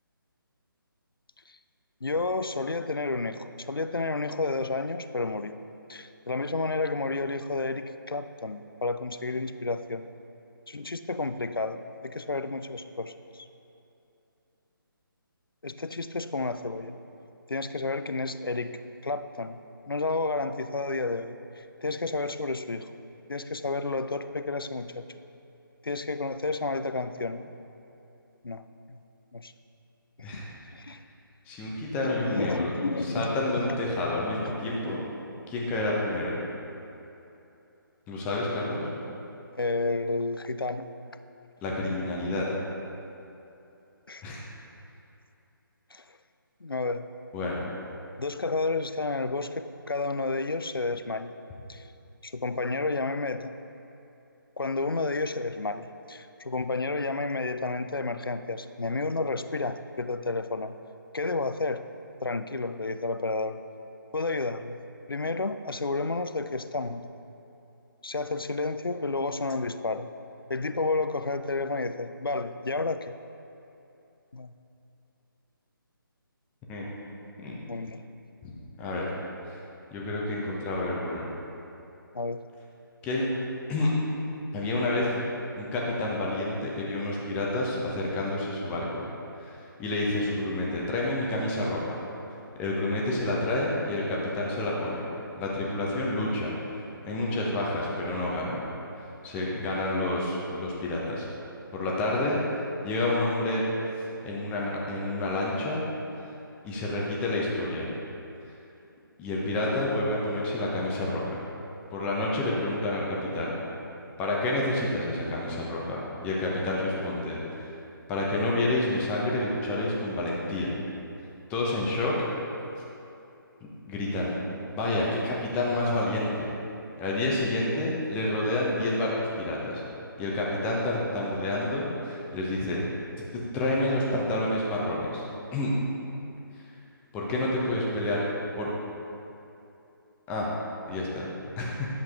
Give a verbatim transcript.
Yo solía tener un hijo. Solía tener un hijo de dos años, pero murió. De la misma manera que murió el hijo de Eric Clapton para conseguir inspiración. Es un chiste complicado, hay que saber muchas cosas. Este chiste es como una cebolla. Tienes que saber quién es Eric Clapton. No es algo garantizado a día de hoy. Tienes que saber sobre su hijo. Tienes que saber lo torpe que era ese muchacho. Tienes que conocer esa maldita canción. No, no sé. Si un gitano y un negro saltan de un tejado al mismo tiempo, ¿quién caerá primero? ¿Lo sabes, Carlos? El gitano. La criminalidad. A ver. Bueno. Dos cazadores están en el bosque, cada uno de ellos se desmaya. Su compañero llama inmediatamente. Cuando uno de ellos se desmaya, su compañero llama inmediatamente a emergencias. Mi amigo no respira, grita el teléfono. ¿Qué debo hacer? Tranquilo, le dice el operador. Puedo ayudar. Primero, asegurémonos de que está muerto. Se hace el silencio y luego suena un disparo. El tipo vuelve a coger el teléfono y dice, vale, ¿y ahora qué? Bueno. Mm. Bueno. A ver, yo creo que he encontrado el error. A ver. ¿Qué? Había una vez un capitán valiente que vio unos piratas acercándose a su barco y le dice a su grumete, tráeme mi camisa roja. El grumete se la trae y el capitán se la pone. La tripulación lucha. Hay muchas bajas, pero no ganan. Se ganan los, los piratas. Por la tarde llega un hombre en una, en una lancha y se repite la historia. Y el pirata vuelve a ponerse la camisa roja. Por la noche le preguntan al capitán, ¿para qué necesitas esa camisa roja? Y el capitán responde, para que no vierais mi sangre y lucharéis con valentía. Todos en shock gritan, vaya, qué capitán más valiente. Al día siguiente les rodean diez barcos piratas y el capitán tartamudeando les dice, tráeme los pantalones marrones. ¿Por qué no te puedes pelear por...? Ah, y ya está.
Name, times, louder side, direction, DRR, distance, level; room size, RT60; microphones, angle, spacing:
voice 1, 2.0-5.6 5.9-10.1 10.7-13.5 15.6-17.0 17.5-19.6 19.9-22.9 23.3-25.1 25.8-27.5 28.4-28.6 28.9-29.0 29.3-29.5 30.2-30.4 30.7-31.1 32.0-33.3 34.4-34.5 39.6-40.9 44.1-44.2 45.9-46.0 46.6-47.1 48.2-51.3 51.7-51.9 52.2-53.6 54.6-60.8 61.1-61.8 62.2-63.6 64.1-64.8 65.1-67.1 68.0-70.1 70.5-73.2 74.3-74.5 77.7-78.0 82.1-82.4, left 3 dB, 80° left, 11 dB, 0.5 m, -31 dB
voice 2, 31.5-32.7 33.0-35.0 35.5-36.4 38.1-38.9 41.6-42.5 44.2-44.4 47.3-47.6 76.7-76.9 77.4-77.6 78.4-78.5 78.8-79.1 79.5-79.6 79.9-81.3 83.0-83.3 83.7-83.9 84.5-85.1 85.6-89.0 89.4-89.5 89.8-92.0 92.6-95.0 95.4-96.8 97.0-98.6 99.2-101.3 101.7-102.4 102.8-103.6 104.2-105.8 106.6-107.9 109.2-111.4 111.9-113.5 114.2-117.7 118.1-120.7 121.5-122.1 123.9-124.4 124.7-126.5 127.0-129.8 130.2-132.8 133.3-135.2 135.5-135.7 137.1-138.2 138.6-138.7 140.3-140.5 140.9-141.3 141.6-141.9, left 2 dB, 10° left, -4 dB, 0.9 m, -29 dB
11.0 x 7.3 x 3.6 m, 2.9 s
figure-of-eight pair, 145°, 12 cm